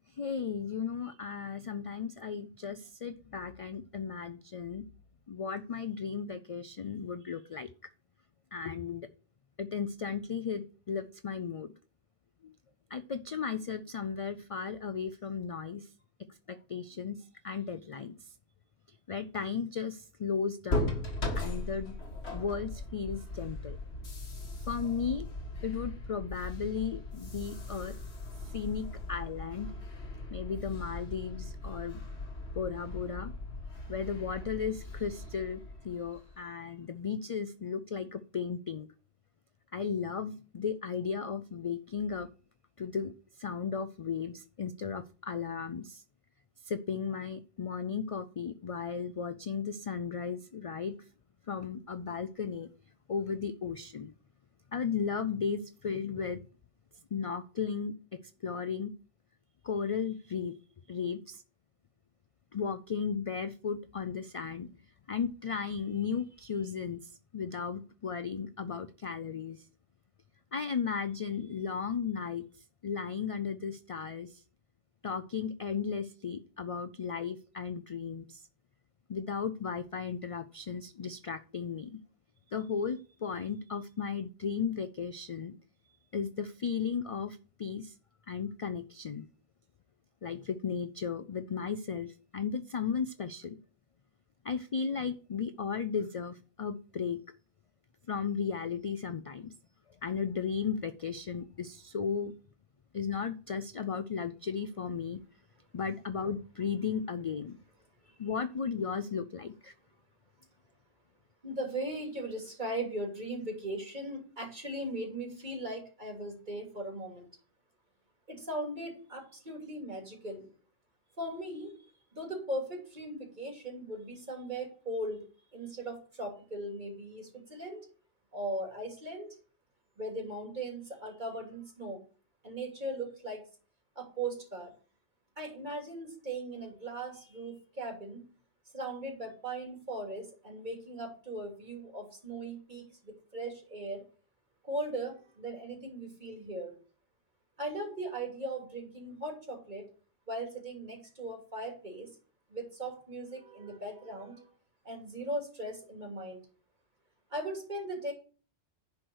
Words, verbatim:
Hey, you know, uh, sometimes I just sit back and imagine what my dream vacation would look like, and it instantly hit, lifts my mood. I picture myself somewhere far away from noise, expectations, and deadlines, where time just slows down and the world feels gentle. For me, it would probably be a scenic island, maybe the Maldives or Bora Bora, where the water is crystal clear and the beaches look like a painting. I love the idea of waking up to the sound of waves instead of alarms, sipping my morning coffee while watching the sunrise right from a balcony over the ocean. I would love days filled with snorkeling, exploring coral reef, reefs, walking barefoot on the sand, and trying new cuisines without worrying about calories. I imagine long nights lying under the stars, talking endlessly about life and dreams, without Wi Fi interruptions distracting me. The whole point of my dream vacation is the feeling of peace and connection, like with nature, with myself, and with someone special. I feel like we all deserve a break from reality sometimes. And a dream vacation is so is not just about luxury for me, but about breathing again. What would yours look like? The way you describe your dream vacation actually made me feel like I was there for a moment. It sounded absolutely magical. For me, though the perfect dream vacation would be somewhere cold instead of tropical, maybe Switzerland or Iceland, where the mountains are covered in snow and nature looks like a postcard. I imagine staying in a glass roof cabin surrounded by pine forests and waking up to a view of snowy peaks with fresh air, colder than anything we feel here. I love the idea of drinking hot chocolate while sitting next to a fireplace with soft music in the background and zero stress in my mind. I would spend the day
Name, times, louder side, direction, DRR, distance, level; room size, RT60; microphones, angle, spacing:
voice 1, 0.2-4.9 5.3-7.7 8.5-9.1 9.6-11.7 12.4-12.5 12.9-15.9 16.5-18.1 19.1-21.0 21.4-22.0 22.3-23.8 24.7-25.3 25.6-28.0 28.4-29.7 30.3-32.0 32.6-33.3 33.9-38.9 39.7-42.3 42.8-43.1 43.4-46.0 46.7-51.0 51.5-52.7 53.1-54.1 54.7-56.4 57.1-57.9 58.4-58.9 59.6-60.5 60.9-61.4 62.5-64.7 65.1-69.7 70.5-72.4 72.8-74.4 75.0-78.4 79.1-82.0 82.5-85.5 86.1-87.9 88.3-89.3 90.2-93.6 94.4-97.2 98.1-99.5 100.0-102.3 102.9-105.2 105.7-107.6 108.2-109.7, left 6 dB, 50° left, 12 dB, 0.4 m, -35 dB
sound 1, 20.7-36.4, left 2 dB, 85° left, 1.9 m, -39 dB
voice 2, 111.4-117.3 118.3-120.5 121.2-121.7 122.1-125.3 125.5-127.9 128.3-129.4 130.0-132.0 132.4-133.4 134.0-134.7 135.4-138.2 138.7-144.0 144.6-146.7 147.6-149.9 150.3-152.1 152.5-154.5 154.8-156.4 157.3-158.1, right 1 dB, 45° right, 1 dB, 3.0 m, -38 dB
10.5 x 4.7 x 6.3 m, 0.39 s
omnidirectional pair, 1.1 m